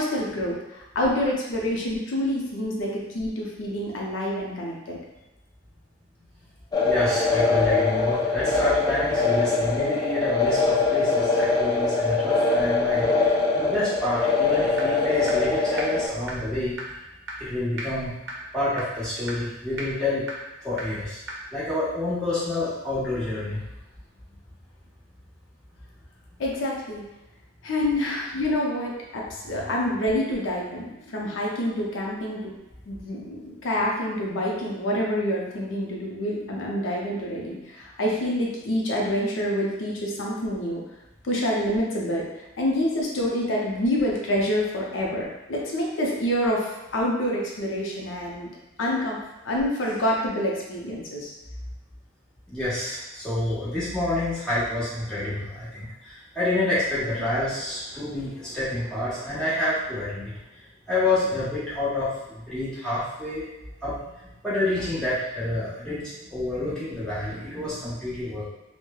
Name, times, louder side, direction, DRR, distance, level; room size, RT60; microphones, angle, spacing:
voice 1, 0.0-5.0 26.4-27.0 27.6-32.5 32.9-40.8 41.2-48.5 48.8-49.2 49.4-51.3, left 1 dB, 90° left, -2 dB, 0.5 m, -27 dB
sound 1, 6.7-16.1, left 3 dB, 20° left, 0.3 m, -23 dB
voice 2, 6.8-16.8 17.4-18.1 18.5-20.2 20.6-21.2 21.5-23.6 29.5-29.6 52.5-60.3 60.9-63.4 63.8-64.0 64.4-68.4, left 1 dB, 5° left, -12 dB, 1.0 m, -28 dB
sound 2, 14.8-14.9 15.3-15.4 15.8-15.9 16.3-16.4 16.8-16.9 17.3-17.4 17.8-17.9 18.3-18.4 18.8-18.9 19.3-19.4 19.8-19.9 20.3-20.4 20.8-20.9 21.3-21.4, right 2 dB, 75° right, 0.6 m, -33 dB
3.1 x 2.1 x 2.2 m, 0.98 s
head